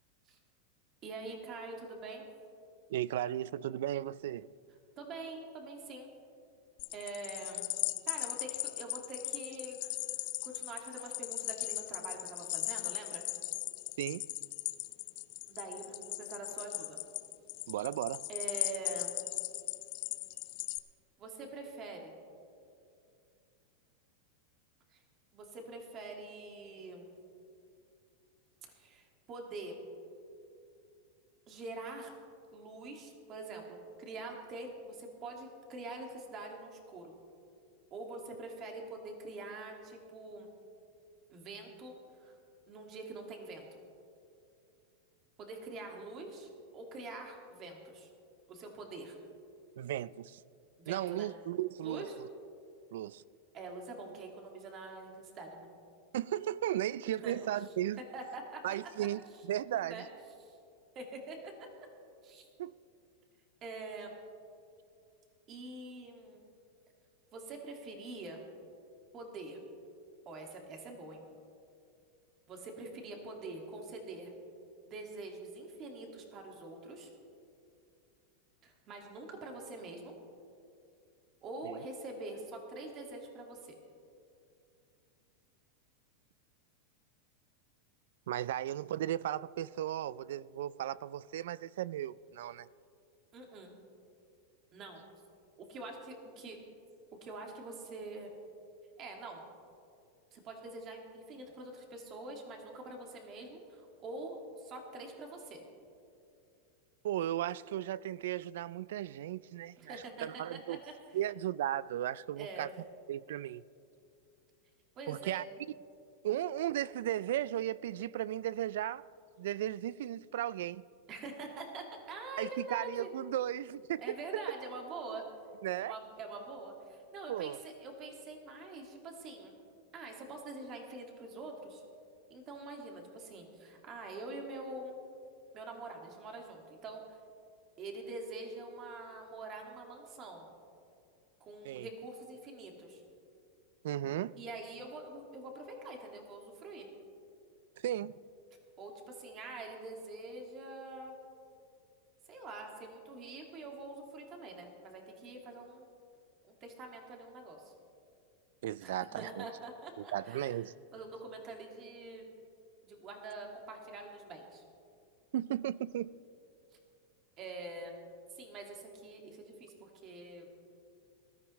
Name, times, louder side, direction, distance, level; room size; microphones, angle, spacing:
voice 1, 1.0-2.3 5.0-6.1 6.9-7.7 8.1-13.2 15.5-17.0 18.3-19.1 21.2-22.2 24.9-25.0 25.3-27.1 28.7-29.8 31.5-32.1 32.5-37.2 37.9-40.5 41.3-42.4 42.7-43.8 45.4-48.1 48.5-49.2 50.8-51.3 51.8-52.2 53.5-55.7 57.1-57.7 58.1-58.7 59.0-59.1 59.8-60.1 60.4-60.6 61.0-61.7 62.2-62.5 63.6-64.1 65.5-66.4 67.3-68.4 69.1-69.6 70.3-71.2 72.5-74.3 74.8-77.1 78.6-80.1 81.4-83.8 93.3-93.7 94.7-95.0 95.6-96.6 97.2-98.3 99.0-99.4 100.3-105.6 109.8-110.8 111.1-111.2 112.4-112.7 115.0-115.4 121.1-123.1 124.0-125.2 125.8-129.5 129.9-131.8 132.3-134.9 135.5-137.2 137.8-140.5 141.4-143.0 144.4-146.9 148.8-151.1 152.3-155.9 156.6-157.7 158.8-160.6 160.9-162.3 162.8-164.6 166.7-166.8 167.4-167.9 168.3-170.5, right 2 dB, 30° right, 2.0 m, -45 dB
voice 2, 2.9-4.5 14.0-14.2 17.7-18.2 49.8-50.4 50.9-52.1 52.9-53.2 56.1-58.0 58.6-59.2 59.5-60.0 62.6-62.8 81.6-81.8 88.3-92.7 107.0-110.8 111.1-112.7 113.1-113.6 115.1-115.4 116.2-119.1 119.4-120.8 122.4-124.2 125.6-125.9 127.3-127.6 141.6-141.9 143.8-144.4 147.8-148.1 158.6-159.5 160.1-160.7 165.3-166.1, right 12 dB, 75° right, 0.3 m, -35 dB
sound 1, 6.8-20.8, left 21 dB, 50° left, 0.4 m, -38 dB
20.5 x 13.5 x 3.1 m
supercardioid pair, 155°, 0 cm